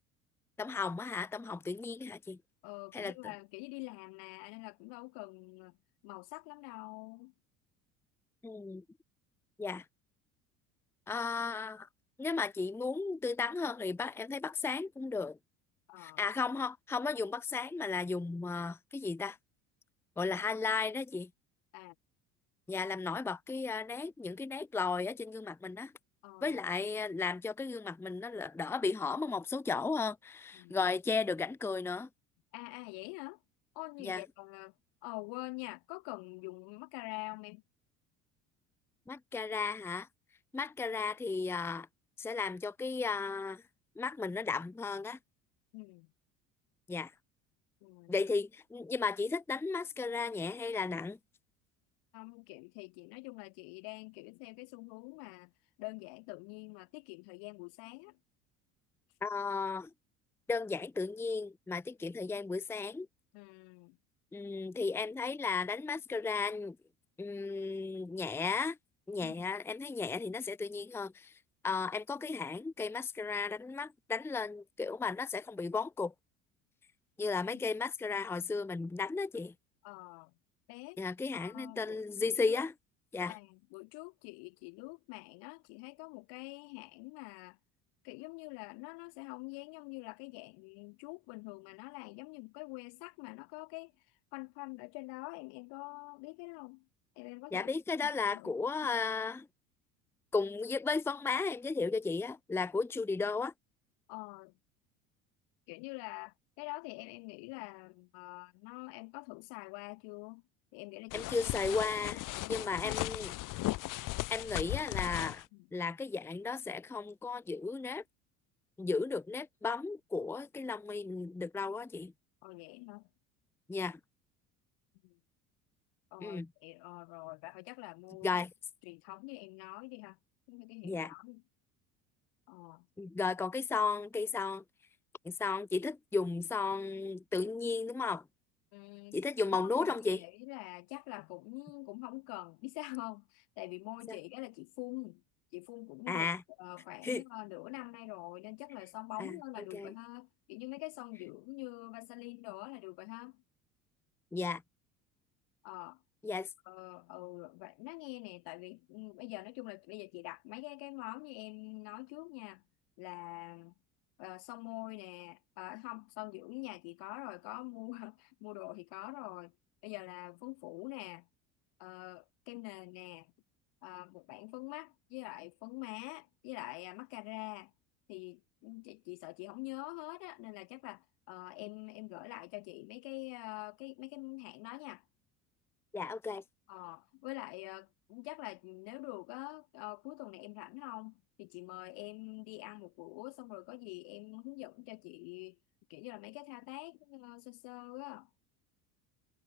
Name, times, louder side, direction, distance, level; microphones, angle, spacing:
voice 1, 0.6-2.4 2.9-3.1 8.4-8.8 9.6-9.8 11.1-11.9 12.2-15.4 16.0-19.4 20.2-21.3 22.7-25.9 26.4-32.1 34.0-34.2 39.1-40.1 40.5-41.9 42.2-43.6 44.0-45.2 46.9-47.1 48.1-51.2 59.2-59.9 60.5-63.1 64.3-66.8 67.2-68.8 69.1-71.3 71.6-76.1 77.2-79.5 81.0-82.7 83.1-83.3 97.5-99.5 100.3-103.5 111.1-112.2 112.5-113.3 114.3-115.4 115.7-118.0 118.8-122.1 123.7-124.0 126.2-126.5 128.2-128.5 130.8-131.1 133.0-134.6 135.2-138.2 139.1-140.2 144.1-144.2 146.1-146.4 147.0-147.2 149.2-149.3 149.7-149.9 154.3-154.6 156.2-156.5 185.9-186.4, left 4 dB, 5° left, 0.6 m, -35 dB
voice 2, 2.6-5.8 6.0-7.3 15.9-16.2 21.7-21.9 26.2-26.6 30.5-30.8 32.5-33.4 33.7-34.7 35.0-37.6 45.7-46.1 47.8-48.2 52.1-55.5 55.8-58.2 63.3-64.0 69.2-69.5 71.7-71.8 77.5-77.6 79.8-80.3 80.7-81.0 81.3-82.6 83.3-87.6 88.0-93.9 94.3-96.9 97.2-97.7 98.0-98.5 98.8-99.0 104.1-104.5 105.7-110.4 110.7-113.0 115.5-115.7 122.4-123.1 125.0-125.2 126.1-128.5 128.8-130.2 130.5-131.4 132.5-132.9 138.7-139.2 139.5-145.2 145.5-146.3 146.6-153.4 155.6-156.0 156.7-162.6 163.0-163.7 164.2-169.5 169.8-171.3 171.8-173.3 173.8-177.7 178.1-185.0 186.7-195.6 195.9-198.3, left 32 dB, 65° left, 4.1 m, -46 dB
sound 1, 111.1-115.4, left 18 dB, 45° left, 1.0 m, -37 dB
hypercardioid pair, 70°, 43 cm